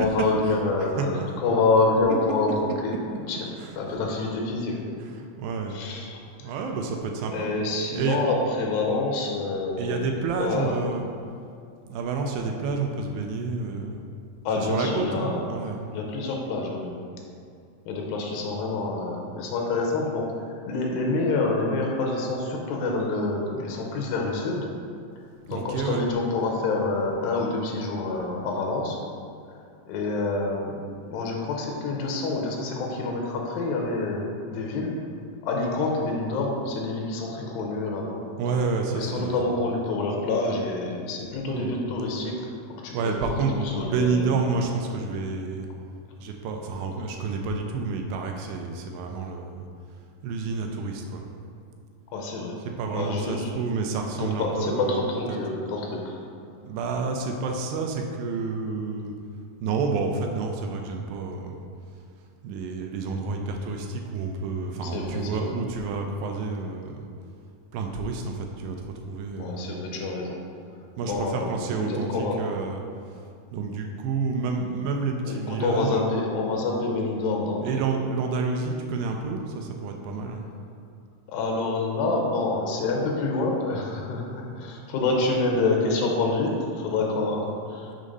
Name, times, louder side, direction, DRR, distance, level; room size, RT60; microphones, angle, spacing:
voice 1, 0.0-2.5 2.8-3.4 3.7-5.0 5.7-6.5 7.3-10.1 10.4-10.9 14.4-15.5 15.9-17.0 17.9-24.7 25.5-29.0 29.5-29.6 29.9-30.7 31.1-34.9 35.4-38.2 38.9-42.5 42.8-44.4 52.1-52.6 52.9-53.5 54.2-56.2 64.8-65.6 69.3-70.4 71.1-72.4 75.2-77.8 81.3-87.9, left 3 dB, 90° left, 0 dB, 2.6 m, -27 dB
voice 2, 0.8-1.3 3.6-3.7 5.0-5.8 6.4-7.5 8.0-8.2 9.8-11.0 11.9-14.0 14.6-15.9 25.5-26.0 38.4-39.4 41.5-41.7 42.9-45.7 46.2-49.7 50.2-51.3 52.7-55.0 55.3-55.4 56.6-59.1 59.6-61.6 62.4-67.1 67.7-68.8 69.1-69.8 71.0-72.8 73.5-75.9 77.6-80.5 84.2-84.9, right 4 dB, 80° right, 2 dB, 2.2 m, -29 dB
6.6 x 3.7 x 5.1 m, 2.3 s
omnidirectional pair, 4.2 m